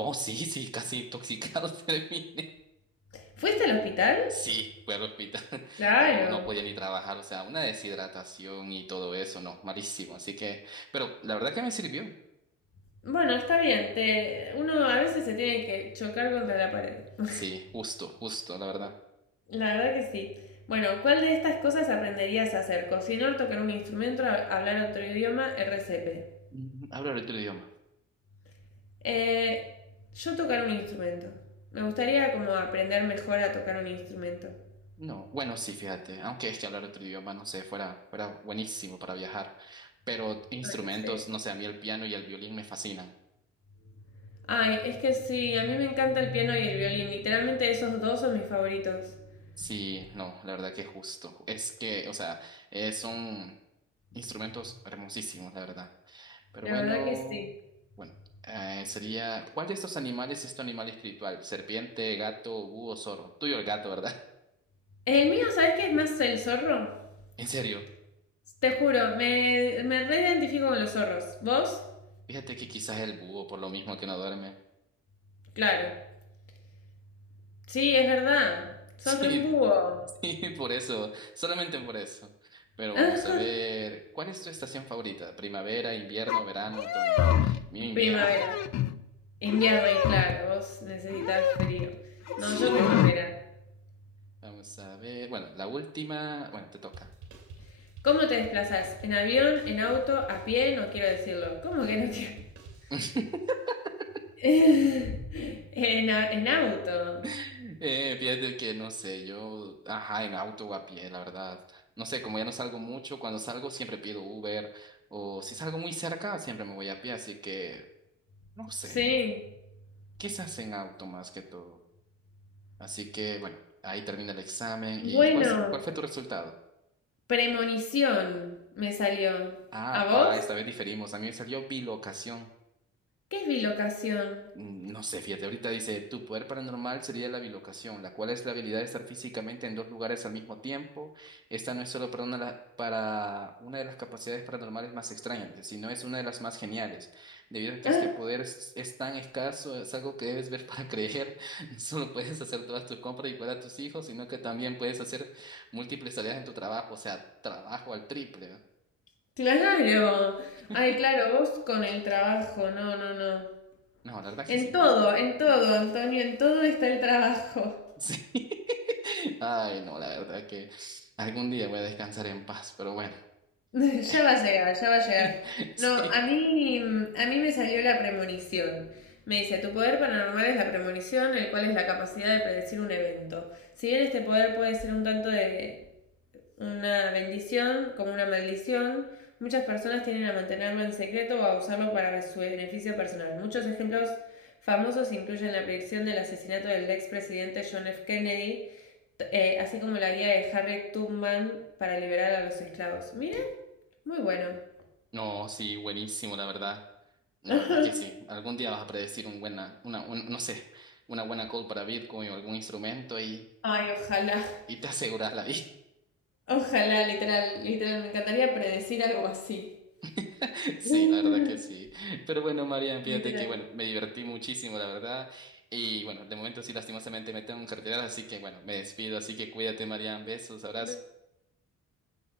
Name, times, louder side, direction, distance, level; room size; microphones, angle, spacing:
voice 1, 0.0-2.4 4.3-12.2 17.3-18.9 26.5-27.7 35.0-43.1 49.6-53.6 54.1-57.4 58.0-58.1 58.4-64.2 67.4-67.8 72.3-74.5 79.0-79.4 80.2-88.4 92.4-92.7 94.4-97.1 101.8-102.4 102.9-103.7 107.2-117.8 118.6-119.0 120.2-121.8 122.8-123.6 123.8-125.5 125.8-126.5 129.7-132.5 134.5-142.5 142.8-157.2 157.4-158.6 164.0-164.7 168.0-168.2 168.7-173.2 174.0-174.3 175.2-176.1 205.1-206.8 207.4-213.4 214.7-215.7 220.0-231.0, right 2 dB, 15° right, 1.2 m, -36 dB
voice 2, 3.1-4.4 5.8-6.5 13.0-17.4 19.5-20.3 20.7-26.2 29.0-29.7 30.2-31.3 31.7-34.6 40.6-40.7 41.0-41.2 44.5-49.1 56.6-57.5 65.1-67.0 68.6-71.8 75.6-76.0 77.7-80.1 82.9-83.5 88.0-88.5 89.4-92.0 92.4-93.4 98.0-102.4 104.4-107.2 118.8-119.4 125.0-125.8 127.3-129.6 129.9-130.3 133.3-134.5 147.8-148.1 159.4-163.5 164.5-167.8 173.7-175.4 175.8-185.8 186.6-194.2 194.7-198.6 199.2-203.5 204.1-204.6 207.5-208.0 213.6-214.6 216.5-219.7 220.9-221.6 223.1-223.5 230.8-231.0, left 4 dB, 50° left, 1.7 m, -27 dB
sound 1, 86.3-86.4 86.7-87.7 88.1-89.0 89.5-90.4 91.1-91.9 92.3-93.2, left 11 dB, 65° left, 0.5 m, -26 dB
sound 2, 96.9-103.3, right 3 dB, 80° right, 2.3 m, -49 dB
7.9 x 6.4 x 6.0 m
cardioid pair, 90°, 30 cm